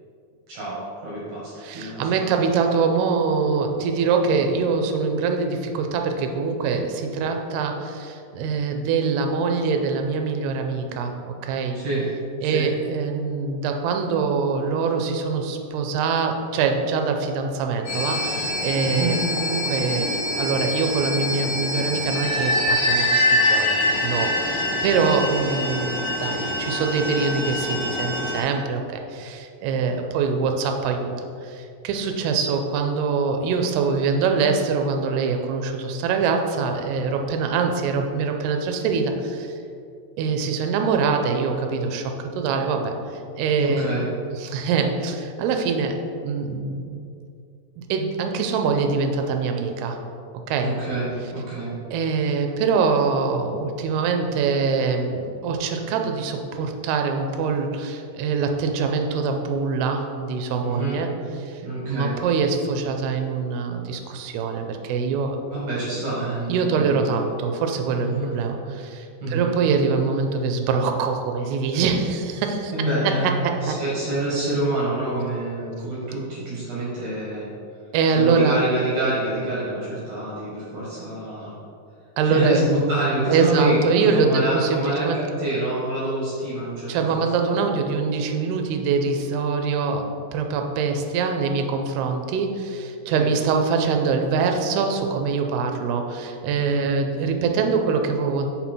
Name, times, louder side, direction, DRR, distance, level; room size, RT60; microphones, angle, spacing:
voice 1, 0.5-2.3 11.7-12.0 12.4-12.7 18.9-19.2 43.6-44.1 50.6-51.7 60.6-61.0 61.6-62.1 65.5-67.1 68.0-68.3 69.2-69.5 72.7-77.5 78.1-81.6 82.2-87.2 93.1-93.3 96.6-96.9, right 1 dB, 55° right, -8 dB, 2.4 m, -27 dB
voice 2, 1.6-11.8 12.4-39.6 40.2-42.9 43.4-43.9 44.4-46.0 46.2-47.1 47.8-50.0 50.5-50.7 51.9-61.1 61.4-61.6 61.9-65.4 66.5-72.7 73.0-73.7 77.9-78.6 82.2-82.6 83.3-85.2 86.9-90.0 90.3-98.5, right 5 dB, 85° right, 4 dB, 2.5 m, -24 dB
sound 1, 17.9-28.4, left 1 dB, 65° left, 3.1 m, -24 dB
6.0 x 4.2 x 4.3 m, 2.4 s
omnidirectional pair, 4.8 m